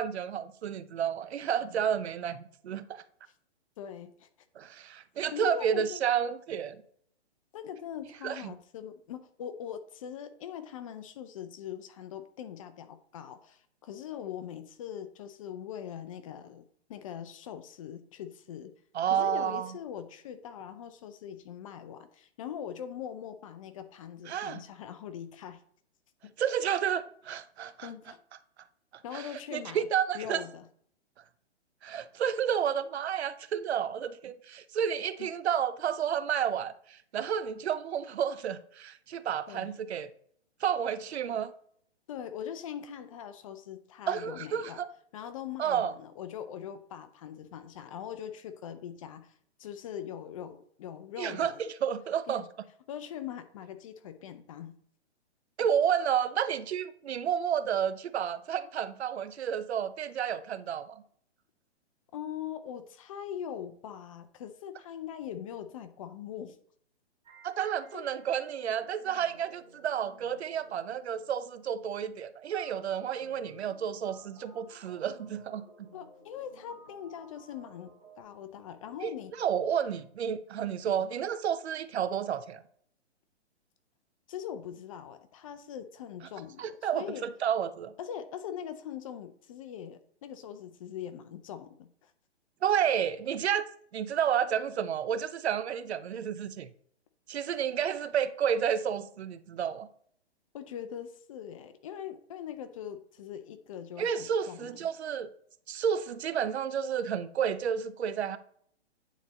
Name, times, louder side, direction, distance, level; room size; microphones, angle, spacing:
voice 1, 0.0-3.0 4.6-6.8 8.2-8.5 18.9-19.7 24.3-24.6 26.4-27.9 29.1-30.4 31.8-40.1 40.6-41.5 44.1-44.9 45.6-45.9 51.2-52.4 55.6-61.0 67.4-75.9 79.0-79.1 79.4-82.6 86.6-87.9 92.6-96.7 97.3-99.9 104.0-105.3 105.7-108.4, right 8 dB, 70° right, 0.7 m, -31 dB
voice 2, 3.8-4.3 5.3-6.0 7.5-18.7 19.1-25.6 26.2-26.3 27.8-28.2 29.0-29.9 30.1-30.7 35.2-35.3 39.5-39.7 42.1-44.8 45.1-51.6 52.3-52.5 52.9-54.8 62.1-66.6 67.9-68.0 75.9-79.3 81.0-81.1 84.3-87.3 88.0-92.1 100.5-104.9, left 9 dB, 30° left, 0.5 m, -42 dB
Space Arp F Chords, 67.2-78.2, right 2 dB, 20° right, 2.5 m, -57 dB
9.0 x 4.1 x 3.9 m
hypercardioid pair, 135°, 34 cm